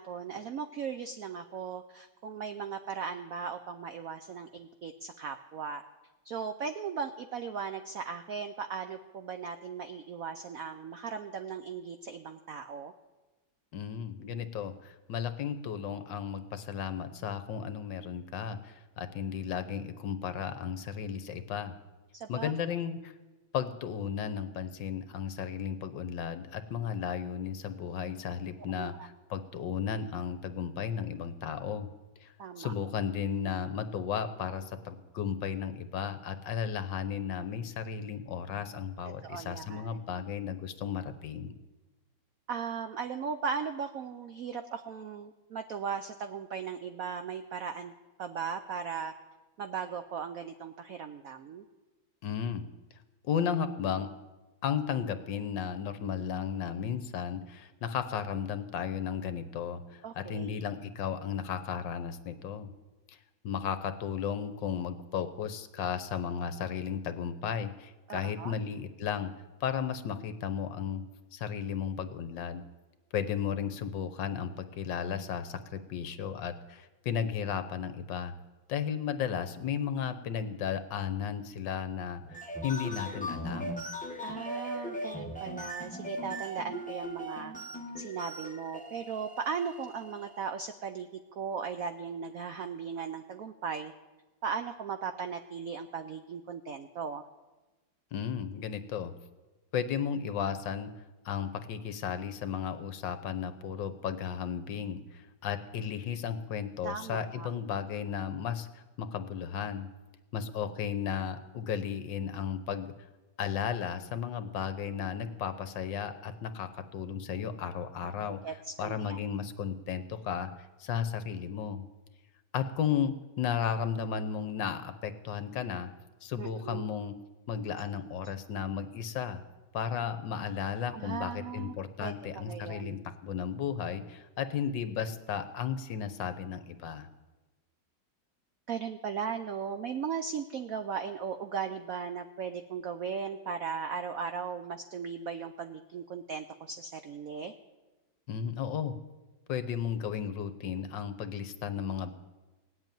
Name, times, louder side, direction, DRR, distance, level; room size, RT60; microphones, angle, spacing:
voice 1, 0.0-5.8 6.2-12.9 22.2-22.8 28.8-29.1 32.4-32.7 39.2-40.0 42.5-47.9 48.2-49.1 49.6-51.7 60.0-60.6 68.1-68.6 84.2-87.5 88.0-91.1 91.4-93.9 94.4-97.2 106.8-107.5 118.0-119.2 126.4-126.9 130.9-131.7 132.0-133.0 138.7-147.5, right 6 dB, 70° right, 8 dB, 0.8 m, -37 dB
voice 2, 13.7-21.7 22.3-23.1 23.5-31.9 32.2-41.5 52.2-52.6 53.3-54.1 54.6-62.7 63.1-63.2 63.4-69.3 69.6-71.0 71.3-72.6 73.1-78.3 78.7-83.8 98.1-99.1 99.7-100.9 101.2-109.9 110.3-112.9 113.4-118.4 118.8-120.5 120.8-121.8 122.5-125.9 126.2-127.1 127.5-129.4 129.7-137.1 148.3-148.9 149.5-152.1, left 8 dB, 70° left, 10 dB, 1.5 m, -34 dB
sound 1, 82.2-90.5, equal, 10° left, 0.5 m, -39 dB
18.0 x 8.0 x 9.1 m, 1.2 s
omnidirectional pair, 2.2 m